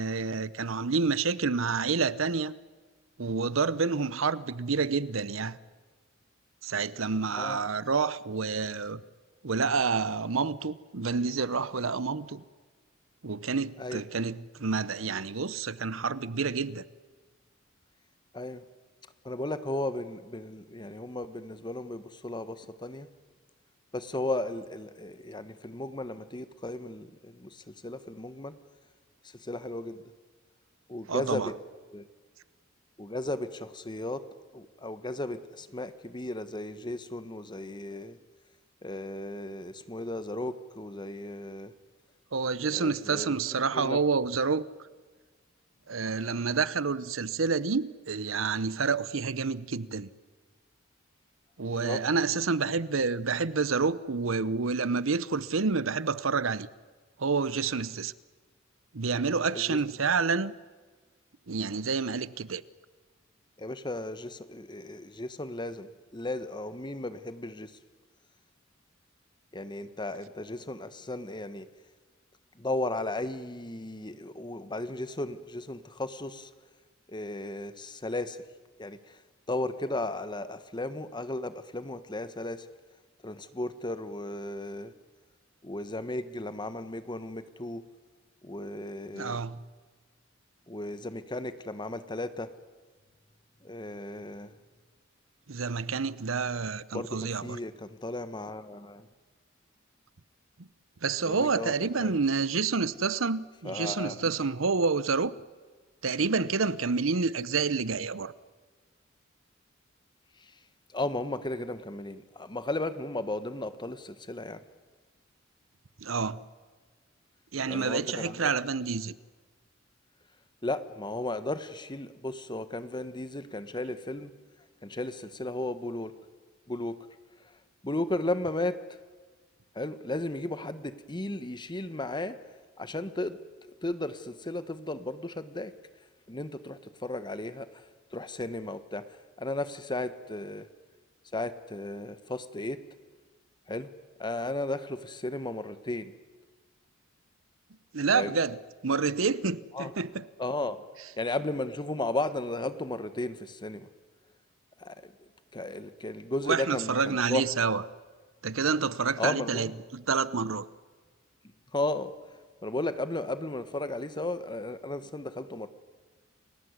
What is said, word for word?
آه، كانوا عاملين مشاكل مع عيلة تانية، ودار بينهم حرب كبيرة جدا يعني. ساعة لما اه. راح و... ولقى مامته، فان ديزل راح ولقى مامته، وكانت ايوه. كانت مدى يعني، بص كان حرب كبيرة جدا. ايوه. انا بقول لك هو بن... بن... يعني هما بالنسبه لهم بيبصوا لها بصه تانية. بس هو ال... ال... يعني في المجمل لما تيجي تقيم ال- السلسله في المجمل، السلسله حلوه جدا. اه طبعا. وجذبت وجذبت شخصيات، او جذبت اسماء كبيره زي جيسون، وزي آه، اسمه ايه ده، ذا روك، وزي آه، هو جيسون آه، ستاثام اسمه الصراحة، كل هو وذا روك، آه، لما دخلوا السلسلة دي آه، يعني فرقوا فيها جامد جدا. وانا بالظبط. اساسا بحب بحب ذا روك، و- ولما بيدخل فيلم بحب اتفرج عليه، هو وجيسون ستاثام بيعملوا اكشن جيسون فعلا، يعني زي ما قال الكتاب. يا باشا، جيسون جيسون لازم لازم، او مين ما بيحبش جيسون؟ يعني انت انت جيسون اساسا يعني. دور على اي، وبعدين جيسون جيسون تخصص آه، سلاسل يعني. دور كده على افلامه، اغلب افلامه هتلاقيها سلاسل. ترانسبورتر و وذا ميج لما عمل ميج واحد وميج اتنين، و اه وذا ميكانيك لما عمل ثلاثة. ذا ميكانيك ده كان برضو كان فظيع برضه. في كان طالع مع بس هو جميل اه، كان تقريبا حلو. جيسون ستاثام ف جيسون ستاثام هو وذا روك تقريبا كده مكملين الاجزاء اللي جايه برضه. اه، ما هم كده كده مكملين، ما خلي بالك ان هم بقوا ضمن ابطال السلسلة يعني. اه يعني ما لان هو انت بقتش كان حكر على عندك، فان ديزل. لا، ما هو ما يقدرش يشيل. بص، هو كان فان ديزل كان شايل الفيلم، كان شايل السلسلة، هو بول ووكر. بول ووكر بول ووكر لما مات، حلو، لازم يجيبوا حد تقيل يشيل معاه، عشان تقد- تقدر السلسلة تفضل برضو شداك، ان انت تروح تتفرج عليها، تروح سينما وبتاع. انا نفسي ساعة ساعة فاست ايت، حلو، انا داخله في السينما مرتين. لا تخيل. بجد مرتين؟ اه. اه، يعني قبل ما نشوفه مع بعض انا دخلته مرتين في السينما. ك- كان الجزء ده واحنا كان اتفرجنا كان عليه تحفة. سوا، ده كده انت اتفرجت اه، ما عليه انا بقول. تلات تلات مرات. اه، ما انا بقول لك قبل قبل ما نتفرج عليه سوا، انا أنا اصلا دخلته مرة.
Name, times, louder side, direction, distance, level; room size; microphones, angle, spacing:
voice 1, 0.0-2.5 3.2-5.6 6.6-9.0 9.4-12.4 13.2-16.8 31.1-31.5 42.3-44.6 45.9-50.1 51.6-56.7 57.2-58.1 58.9-60.6 61.5-62.6 89.1-89.6 95.5-97.6 100.6-100.7 101.0-105.3 106.0-108.3 116.0-116.4 117.5-119.1 147.9-148.6 148.8-150.3 156.5-157.8 158.4-160.7, right 4 dB, 85° right, 0.9 m, -28 dB
voice 2, 19.2-23.1 23.9-28.6 29.2-30.0 30.9-31.5 31.9-32.1 33.0-34.2 34.5-38.2 38.8-41.7 42.7-43.4 43.7-44.0 51.7-52.0 59.5-59.8 63.6-67.8 69.5-71.7 72.5-76.5 77.1-78.4 78.8-79.2 79.5-82.7 83.2-84.9 85.6-87.8 88.4-89.4 90.7-92.5 93.6-94.5 96.9-99.1 101.2-101.7 102.0-102.2 103.6-104.2 110.4-110.6 110.9-114.6 117.7-118.5 120.6-124.3 124.8-126.1 126.7-127.0 127.4-128.8 129.7-132.4 132.8-133.4 133.8-135.7 136.3-140.7 141.3-142.8 143.7-143.9 144.2-146.1 148.1-148.3 149.7-149.9 150.4-150.9 151.2-153.9 154.8-157.5 159.2-159.7 161.7-162.1 162.6-165.7, left 2 dB, 25° left, 1.3 m, -35 dB
30.0 x 20.5 x 9.6 m
head